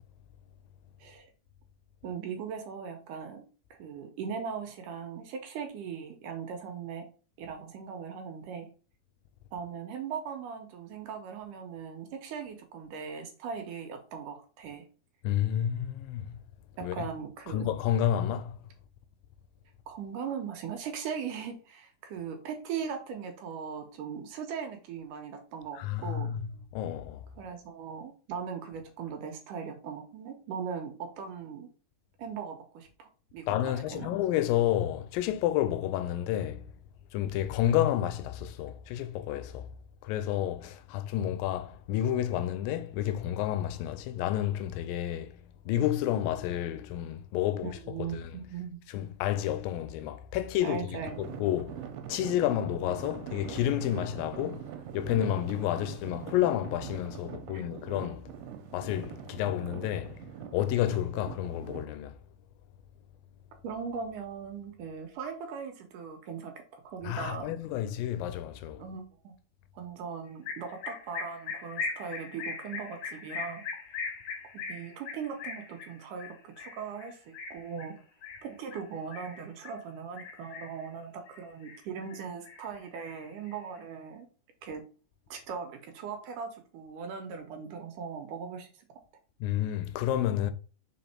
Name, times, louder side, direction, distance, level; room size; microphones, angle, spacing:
voice 1, 2.0-3.4 3.8-7.0 7.4-8.7 9.5-14.8 16.8-17.7 19.9-26.3 27.4-31.7 32.2-34.1 47.6-48.8 50.6-51.2 57.5-57.7 63.6-67.5 68.8-69.3 69.8-73.6 74.5-78.0 78.4-84.3 84.6-84.8 85.3-88.7, right 6 dB, 70° right, 2.4 m, -39 dB
voice 2, 15.2-16.4 16.8-17.1 17.5-18.6 25.8-26.4 26.7-27.2 33.5-36.7 37.1-39.7 40.0-45.4 45.7-48.4 48.9-58.3 58.7-60.2 60.5-62.2 67.0-68.8 89.4-90.5, left 12 dB, 85° left, 2.3 m, -30 dB
Traffic noise roadway noise / Engine, 51.0-61.8, right 10 dB, 90° right, 2.6 m, -43 dB
sound 1, 70.5-79.8 80.2-80.9 81.3-82.2 82.4-83.8, left 5 dB, 60° left, 1.8 m, -40 dB
5.2 x 4.2 x 4.3 m
omnidirectional pair, 4.1 m